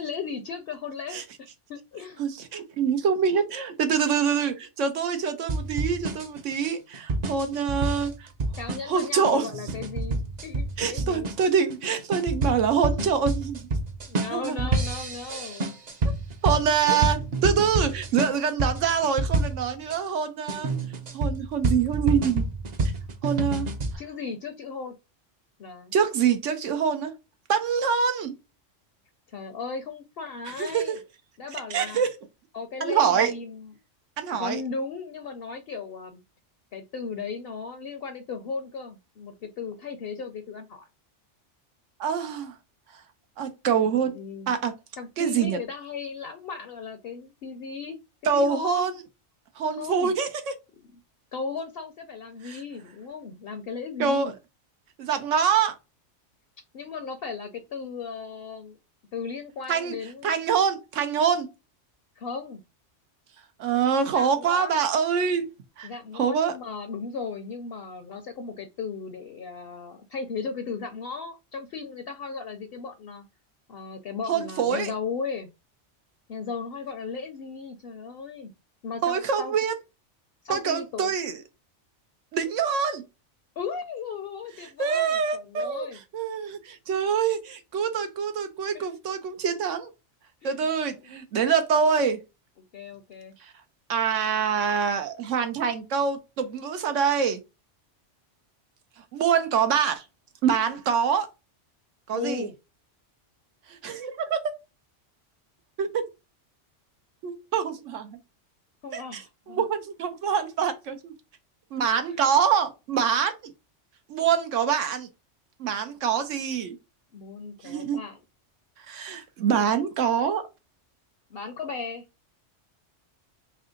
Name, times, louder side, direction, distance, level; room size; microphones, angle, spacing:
voice 1, 0.0-2.2 8.5-11.3 14.1-15.7 16.8-17.0 20.6-20.7 24.0-25.0 25.6-25.9 29.3-31.0 31.4-32.0 32.5-33.7 34.3-36.2 36.7-40.9 43.7-44.6 45.0-48.9 49.7-50.1 50.8-51.0 51.3-54.3 56.7-58.8 59.1-60.4 62.2-62.6 64.1-64.8 65.8-73.2 73.7-75.5 76.3-78.5 78.8-79.6 80.4-81.1 83.6-86.0 88.7-88.9 90.4-90.7 91.0-91.2 92.7-93.3 102.1-102.5 108.8-109.6 111.8-112.0 117.1-118.2 121.3-122.0, left 5 dB, 60° left, 0.7 m, -36 dB
voice 2, 2.2-8.3 8.9-9.5 10.8-13.7 14.3-14.7 16.4-17.2 17.4-20.7 21.1-22.4 23.2-23.7 25.9-27.1 27.5-28.3 30.6-31.0 31.7-32.1 32.8-33.3 34.2-34.6 42.0-42.5 43.4-44.1 44.5-44.7 45.2-45.6 48.2-48.9 49.6-50.3 52.4-52.6 54.0-54.3 55.0-55.7 59.7-60.0 60.2-61.5 63.6-65.4 65.8-65.9 66.1-66.5 74.3-74.9 79.0-79.7 80.5-81.4 82.3-83.0 84.8-85.9 86.1-89.9 90.4-92.2 93.9-97.4 99.1-100.0 100.4-101.3 102.1-102.5 103.7-104.4 105.8-106.0 107.2-108.2 108.9-109.2 109.5-111.1 111.7-113.3 114.1-115.1 115.6-116.8 117.6-118.0 118.9-120.4, right 7 dB, 85° right, 1.1 m, -25 dB
sound 1, 5.5-20.0 20.5-23.9, right 2 dB, 45° right, 0.6 m, -28 dB
3.3 x 2.8 x 3.7 m
omnidirectional pair, 1.2 m